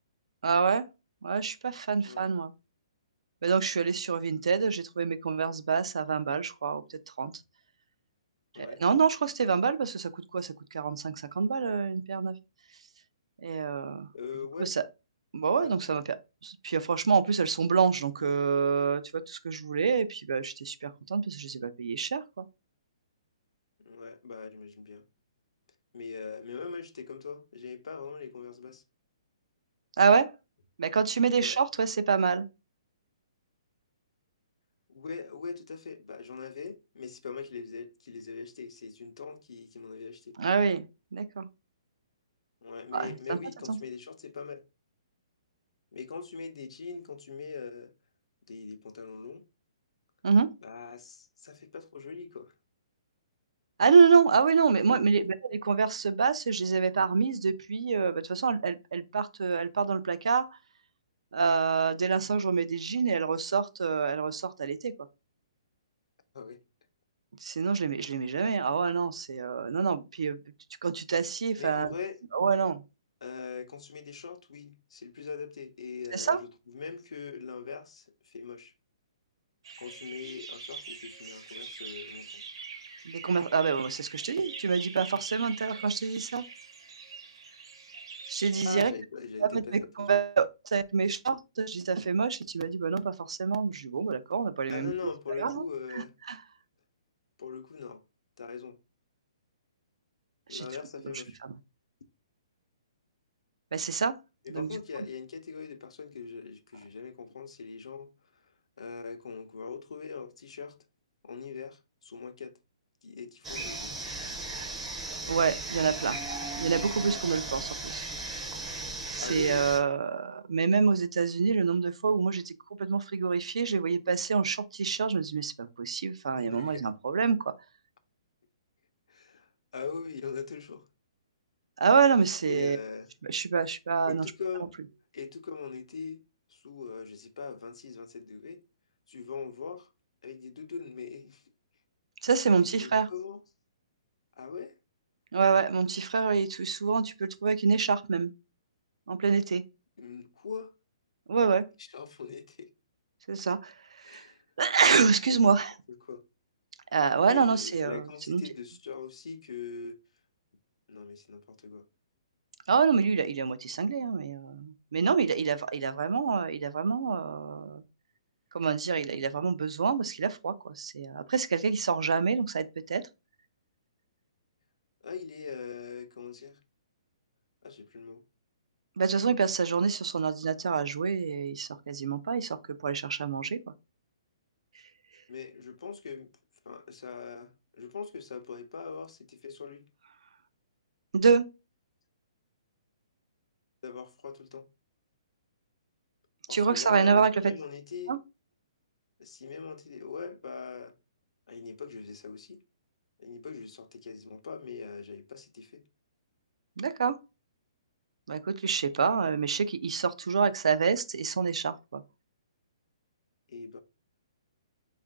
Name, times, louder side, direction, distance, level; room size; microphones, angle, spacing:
voice 1, 0.4-0.9 1.2-2.5 3.4-6.8 7.2-7.3 8.5-12.4 13.4-14.1 14.6-14.8 15.3-16.0 16.4-22.4 30.0-30.3 30.8-32.5 40.4-41.5 42.9-43.4 43.7-43.8 50.2-50.5 53.8-60.5 61.3-64.9 67.4-70.4 70.8-71.9 72.3-72.8 76.1-76.4 83.0-86.4 88.3-88.9 89.4-94.9 95.4-95.6 95.9-96.0 96.3-96.4 100.5-100.7 103.7-104.2 104.5-104.7 115.1-116.2 116.6-118.1 119.1-122.5 122.8-127.4 131.8-132.8 133.2-134.3 142.2-143.1 145.3-148.3 149.1-149.6 151.3-151.7 153.3-154.3 154.6-155.7 156.9-158.4 162.7-167.8 168.5-173.0 179.0-182.6 182.8-183.6 191.1-191.5 196.5-197.5 198.1-198.2 206.8-207.2 208.3-212.0, right 5 dB, 85° right, 0.4 m, -27 dB
voice 2, 14.1-14.7 15.6-16.0 23.8-25.0 25.9-28.8 31.4-31.6 34.9-40.4 42.6-44.6 45.9-47.9 48.5-49.4 50.6-52.5 54.9-55.2 66.3-66.6 71.6-72.2 73.2-78.7 79.8-82.4 88.6-89.7 94.7-96.1 97.4-98.0 98.4-98.8 100.5-101.4 104.4-108.1 108.8-110.8 111.2-112.5 113.0-114.0 119.2-119.7 126.3-126.9 129.1-129.5 129.7-130.8 132.5-133.1 134.1-134.7 135.1-136.2 136.5-138.6 139.1-139.9 140.2-141.4 142.6-143.4 144.4-144.7 150.0-150.7 151.9-152.7 154.0-154.4 155.4-155.6 156.0-156.2 157.3-160.0 160.9-161.8 175.0-176.6 177.6-178.2 185.3-186.3 186.7-189.8 193.8-194.7 196.5-198.1 199.2-200.9 201.5-202.6 203.2-205.8 213.5-213.8, left 5 dB, 75° left, 0.5 m, -41 dB
sound 1, 79.6-88.6, right 5 dB, 55° right, 0.7 m, -44 dB
sound 2, 113.4-119.8, right 2 dB, 5° right, 0.4 m, -37 dB
3.7 x 2.4 x 3.4 m
hypercardioid pair, 180°, 3 cm